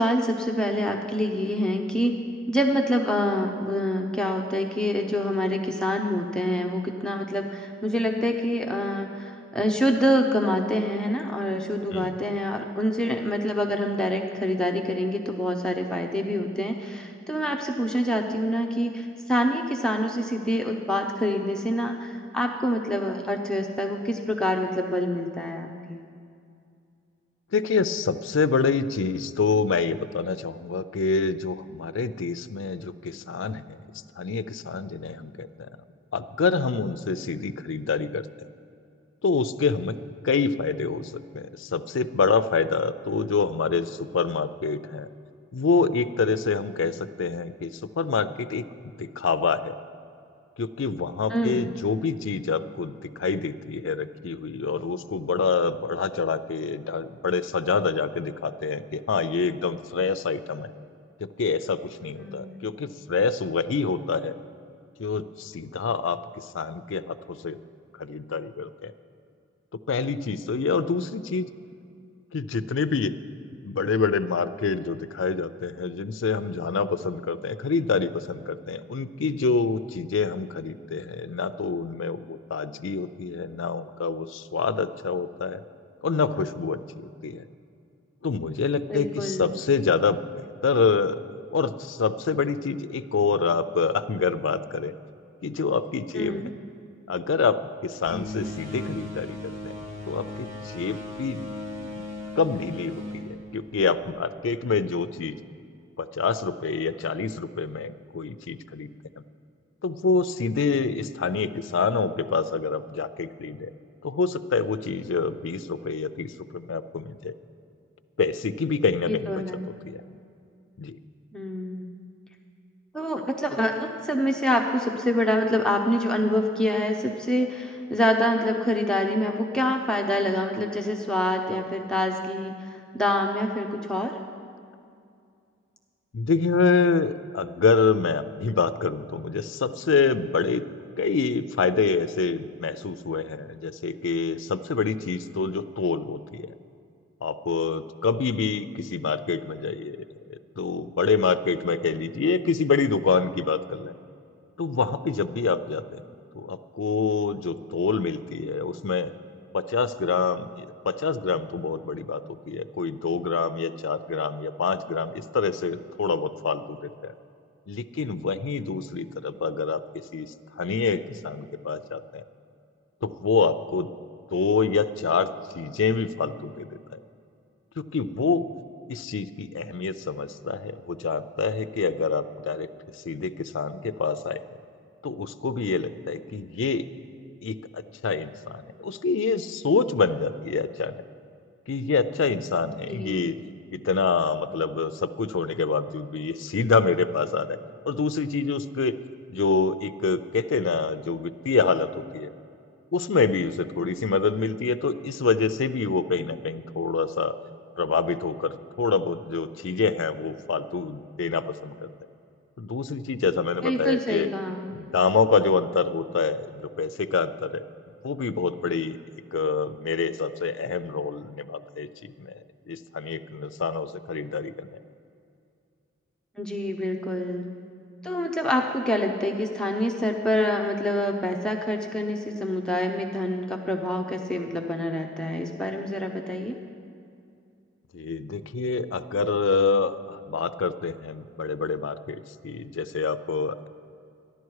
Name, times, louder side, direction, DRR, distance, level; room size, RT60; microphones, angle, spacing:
voice 1, 0.0-2.2 2.5-26.0 51.3-51.7 62.2-62.5 88.9-89.6 96.2-96.5 119.1-119.7 121.3-121.9 122.9-132.5 132.9-134.2 192.9-193.2 213.6-214.7 226.4-227.5 228.0-236.6, left 1 dB, 5° left, 1 dB, 0.7 m, -26 dB
voice 2, 27.5-33.8 34.2-35.7 36.1-38.2 39.2-40.0 40.2-45.1 45.5-48.6 49.0-49.8 50.6-60.7 61.2-64.4 65.0-67.6 68.0-68.9 69.9-71.5 72.3-73.2 73.6-85.6 86.0-87.4 88.2-90.2 90.6-91.2 91.5-94.9 95.4-96.4 97.1-99.8 100.1-101.4 102.4-105.4 106.0-108.9 109.8-113.7 114.0-117.3 118.2-119.4 119.8-120.0 120.8-121.0 136.1-140.6 141.0-146.5 147.2-150.0 150.3-153.9 154.6-156.0 156.3-159.1 159.5-167.1 167.7-172.2 173.0-173.9 174.3-175.3 175.5-176.7 177.8-178.5 178.9-182.7 183.1-184.4 185.0-186.9 187.4-190.9 191.7-193.4 193.7-197.6 197.8-199.0 199.3-202.3 202.9-207.3 207.8-211.9 212.6-214.3 214.7-217.6 218.0-219.0 219.3-221.9 222.2-224.8 237.9-243.7, left 5 dB, 75° left, 14 dB, 0.5 m, -26 dB
sound 1, 98.0-104.1, left 2 dB, 35° right, 2.2 m, -37 dB
14.5 x 11.0 x 4.7 m, 2.3 s
head